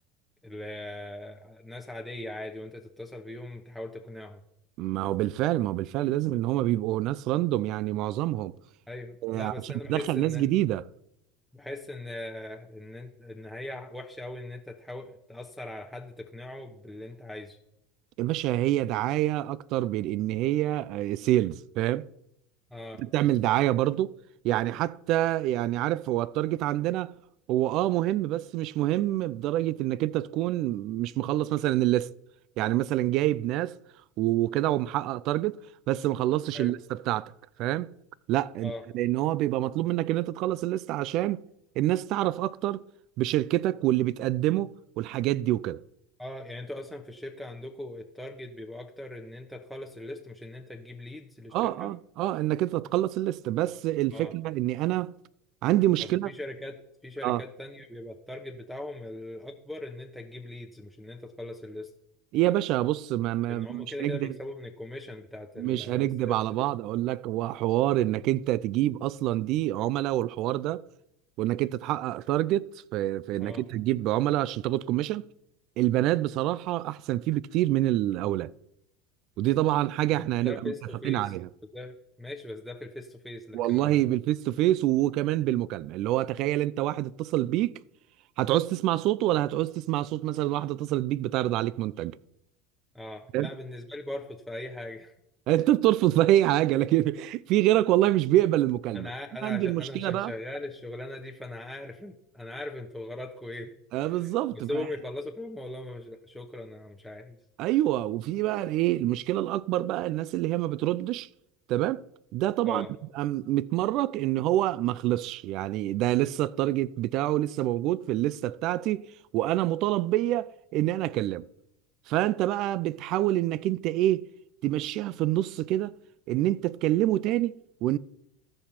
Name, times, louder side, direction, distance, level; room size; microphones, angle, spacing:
voice 1, 0.4-4.4 8.9-10.4 11.5-17.6 22.7-23.0 36.5-36.7 38.6-38.8 46.2-51.9 54.1-54.3 56.0-56.7 57.0-61.9 63.5-66.7 73.4-73.6 80.4-81.3 81.7-84.0 92.9-95.1 98.9-107.4 112.6-112.9, left 1 dB, ahead, 0.9 m, -40 dB
voice 2, 4.8-8.5 9.2-10.8 18.2-22.1 23.1-24.1 24.4-27.1 27.5-32.1 32.6-33.7 34.2-35.6 35.9-37.3 37.6-37.9 38.3-41.4 41.8-42.8 43.2-45.8 51.5-55.1 55.6-56.3 57.2-57.4 62.3-64.3 65.6-70.8 71.4-75.3 75.8-78.5 79.4-80.7 81.0-81.5 83.5-87.7 88.4-92.2 93.3-93.5 95.5-99.1 99.4-100.3 103.9-104.8 107.6-111.3 111.7-112.0 112.3-112.9 113.2-119.1 119.3-121.5 122.1-124.2 124.6-126.0 126.3-128.0, right 14 dB, 55° right, 0.3 m, -26 dB
15.0 x 5.4 x 4.3 m
hypercardioid pair, 75°, 0 cm